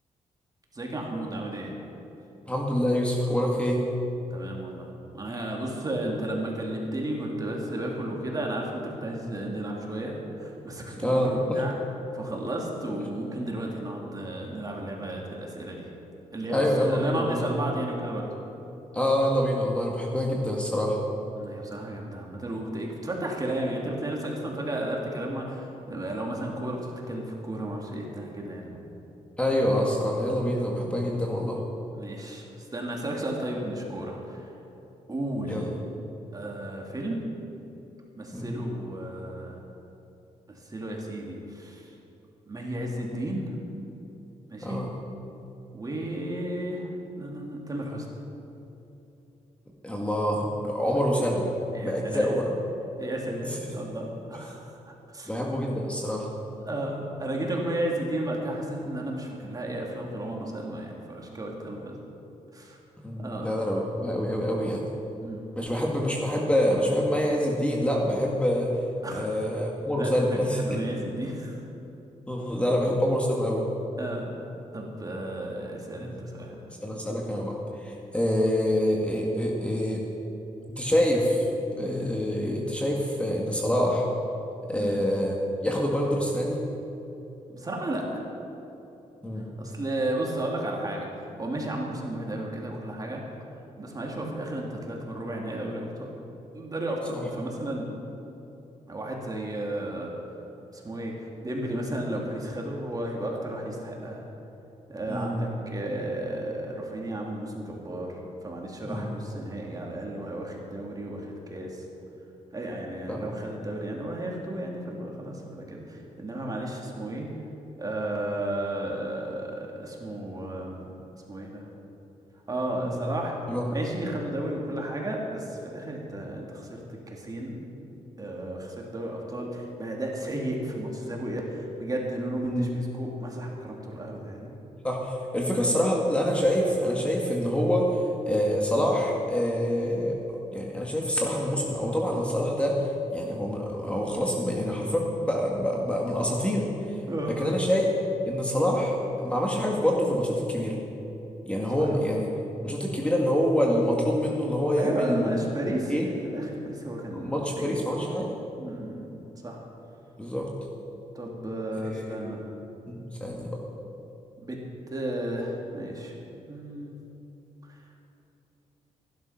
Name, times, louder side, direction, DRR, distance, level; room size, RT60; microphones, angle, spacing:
voice 1, 0.7-1.8 4.3-11.7 12.1-15.9 16.3-18.3 21.3-28.8 31.9-34.5 35.1-35.8 36.3-37.2 38.1-39.6 40.5-41.9 42.5-43.5 44.5-44.8 45.7-48.1 51.7-52.6 53.0-54.8 55.1-55.3 56.6-62.0 62.5-62.8 63.2-63.6 65.2-65.5 69.0-69.4 70.0-71.6 74.0-74.3 74.7-76.6 84.8-85.1 87.5-88.2 89.4-91.1 91.4-93.2 93.8-96.1 96.5-97.9 98.9-100.1 100.7-101.1 101.4-104.2 104.9-111.8 112.5-117.3 117.8-120.9 121.3-121.7 122.5-123.4 123.7-126.8 127.1-127.7 128.2-134.5 139.8-139.9 147.1-147.6 151.8-151.9 154.8-157.8 158.6-159.2 159.4-159.6 161.1-162.4 164.4-164.6 164.9-166.1 166.5-166.9 167.7-167.8, right 1 dB, 30° right, -1 dB, 2.9 m, -33 dB
voice 2, 2.5-3.8 11.0-11.6 16.5-17.5 18.9-21.0 29.4-31.6 35.5-35.7 38.3-38.5 44.6-44.9 49.8-51.4 51.8-52.5 55.3-56.3 63.0-64.8 65.6-68.7 69.1-70.8 72.3-73.6 76.0-76.1 76.8-80.0 80.7-81.5 81.8-84.1 84.7-85.4 85.6-86.6 89.2-89.5 105.1-105.3 108.8-109.1 113.1-113.2 122.8-122.9 123.5-123.7 132.5-132.7 134.8-140.2 140.5-146.7 147.2-147.9 148.3-150.8 151.5-152.3 152.6-155.4 155.9-156.1 157.2-158.3 160.2-160.5 162.2-162.4 162.9-163.6, equal, 10° left, -2 dB, 2.1 m, -26 dB
15.0 x 12.0 x 5.9 m, 3.0 s
cardioid pair, 90°, 13 cm